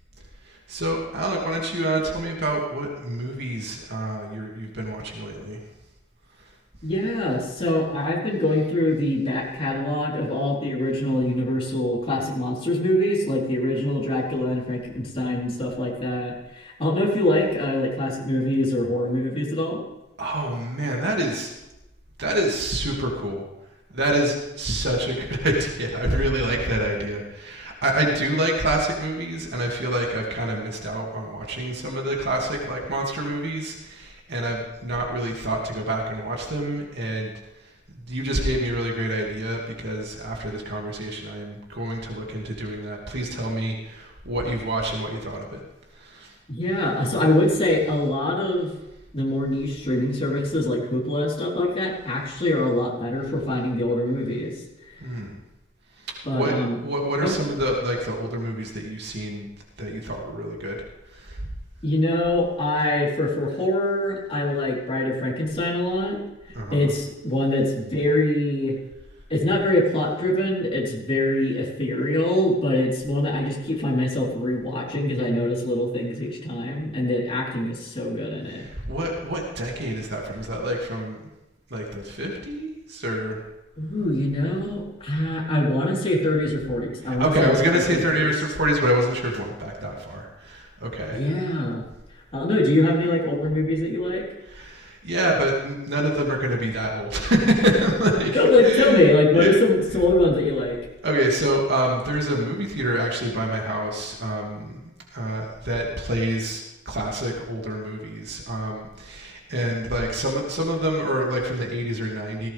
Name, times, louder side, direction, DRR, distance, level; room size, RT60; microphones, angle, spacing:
voice 1, 0.4-5.6 20.2-21.5 22.2-23.5 23.9-37.3 37.9-45.6 45.9-46.3 55.0-55.3 56.0-56.6 56.8-59.5 59.8-60.8 61.1-61.4 66.5-66.9 78.5-81.3 81.7-83.4 87.0-91.2 94.5-99.0 99.3-99.5 101.0-104.8 105.1-112.5, right 1 dB, 60° right, -1 dB, 2.7 m, -26 dB
voice 2, 6.8-19.8 46.5-48.7 49.1-54.5 56.2-56.8 57.2-57.3 61.8-66.2 66.7-68.8 69.3-78.6 83.8-88.3 91.1-91.8 92.3-94.2 98.3-100.8, left 1 dB, 30° left, -4 dB, 4.2 m, -23 dB
18.5 x 16.5 x 3.6 m, 0.97 s
head